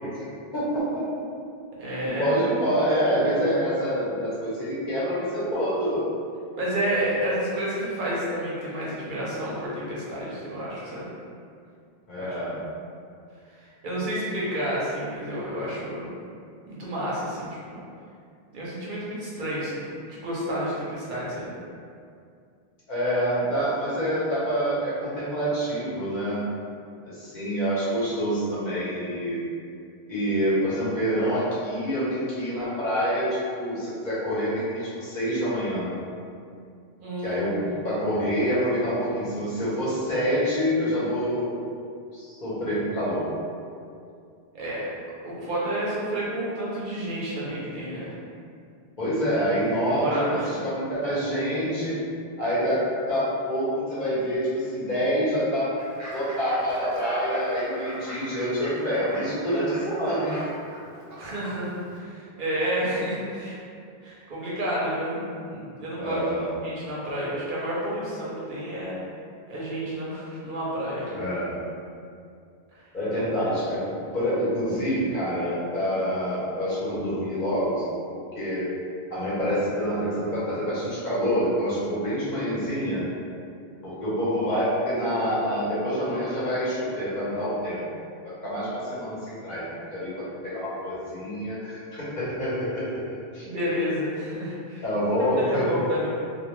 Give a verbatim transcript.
Pode, po- é, às vezes é engraçado, as coisas que ele quebra você no outro. Mas é, é dessas coisas que faz também ter mais admiração por Tempestade, eu acho, sabe? Eu acho. É, Eu não sei explicar, assim, mas eu, eu acho muito massa, assim, tipo. Tem um sentimento muito estranho, assim, de, de gostar de Tempestade, sabe? é, dá, mas é, dá pra, é contemplativo, né? Assim, eu acho gostoso também. E, e, por exemplo, verão aqui, eu tenho que ir na praia, tipo, se eu quiser correr, tem que ir, tipo, seis da manhã. Que aí eu vou Hum, pra correr e aproveitar um pouquinho. Se você for sete, eu já vou sofrer com calor. é. O foda é sofrer com o tanto de gente também que tem, né? Pois é, aí nove já começa a Nossa. ficar muita gente, aí daqui a pouco, quando você vai ver, tipo assim, dez já tá lotada a praia, aí meio-dia em diante é o inferno. Isso durante a semana, hein? É complicado, viu? Eu não gosto de É, gente na praia. Eu acho que a maior poluição que tem é, é gente na, numa praia. é, é verdade, cara. Por- inclusive, cara, tá, eu acho que eu vou dormir logo, porque amanhã parece, pela previsão, que vai fazer bastante calor, então acho que eu vou bem de manhãzinha, porque o povo vai, porque na, na- depois da manhã já vai chover, vai mudar o tempo. Vai ficar mais uma semana sem praia, então eu quero ir para pegar uma coisinha. Beleza. Tá bom? Tá bom, meu amigo.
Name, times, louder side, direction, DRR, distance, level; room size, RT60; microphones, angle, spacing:
voice 1, 0.5-1.2 2.0-6.1 12.1-12.6 22.9-26.5 27.1-29.4 30.1-35.9 37.2-41.5 42.1-43.2 49.0-52.0 52.4-55.7 56.1-60.3 66.0-66.5 71.1-71.6 72.9-77.8 78.3-78.7 79.1-83.0 83.8-87.8 88.4-90.1 90.4-92.9 93.3-93.5 94.8-95.7, equal, 50° left, -10 dB, 0.8 m, -26 dB
voice 2, 1.8-2.4 6.6-11.1 12.2-12.3 13.8-16.1 16.7-17.8 18.5-21.5 37.0-37.4 37.7-37.8 44.5-44.8 45.2-48.1 50.0-50.5 61.2-63.6 64.0-66.2 66.6-69.0 69.5-71.1 93.4-94.8 95.3-96.1, equal, 60° right, -7 dB, 0.7 m, -30 dB
Fowl / Bird, 55.8-62.0, equal, 30° right, 0.3 m, -41 dB
2.2 x 2.1 x 2.9 m, 2.4 s
omnidirectional pair, 1.0 m